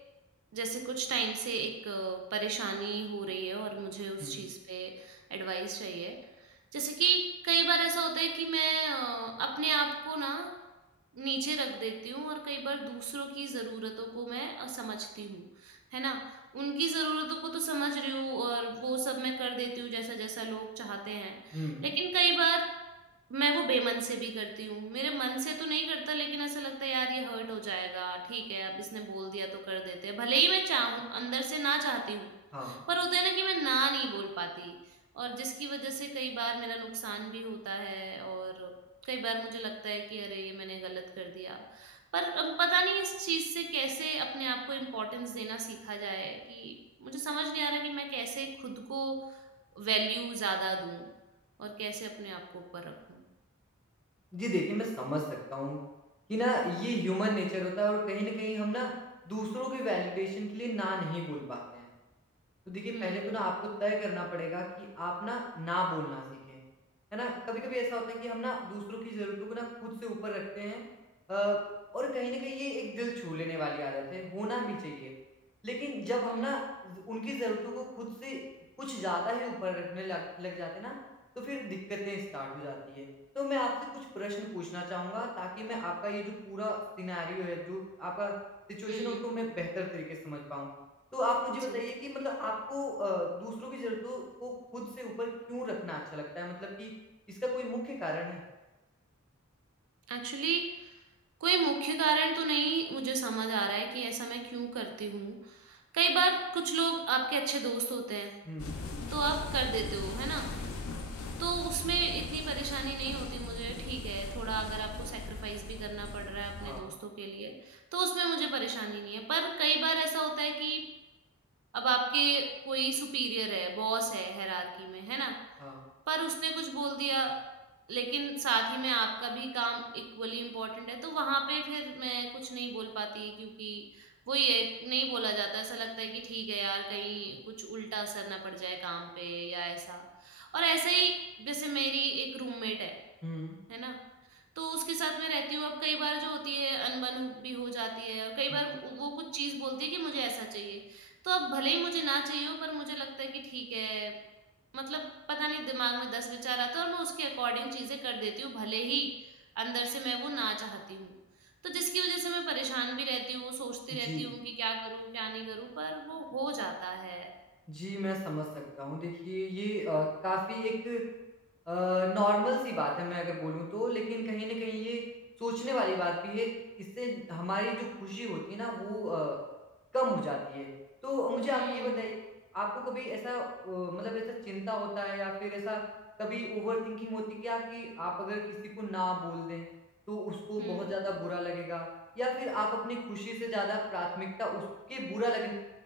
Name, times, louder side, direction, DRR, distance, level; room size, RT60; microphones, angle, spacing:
voice 1, 0.5-6.2 6.7-10.5 11.1-16.2 16.5-22.6 23.3-32.3 32.6-34.8 35.1-38.7 39.0-49.2 49.8-51.1 51.6-53.2 62.9-63.5 76.3-76.6 88.9-89.3 91.7-91.8 100.1-100.9 101.4-108.3 109.1-110.7 111.4-120.8 121.7-125.3 126.1-127.4 127.9-142.9 143.7-144.0 144.6-154.1 154.7-159.1 159.6-161.2 161.6-167.3 181.5-182.0 190.6-190.9, right 4 dB, 85° right, 5 dB, 0.4 m, -33 dB
voice 2, 21.5-21.9 32.5-32.8 54.3-55.8 56.3-58.9 59.2-61.9 62.7-66.6 67.1-70.8 71.3-71.6 71.9-75.1 75.6-78.4 78.8-80.9 81.4-83.1 83.3-88.3 88.7-90.7 91.1-96.9 97.3-98.4 108.5-108.7 116.6-116.9 125.6-125.8 143.2-143.6 148.5-148.7 163.9-164.4 167.7-171.0 171.7-175.0 175.4-176.5 176.8-179.4 179.9-180.7 181.0-182.1 182.5-185.8 186.2-189.7 190.1-191.9 192.1-195.5, equal, 5° left, -3 dB, 0.5 m, -34 dB
sound 1, 108.6-116.8, left 3 dB, 85° left, 0.4 m, -40 dB
2.8 x 2.2 x 3.6 m, 1.1 s
head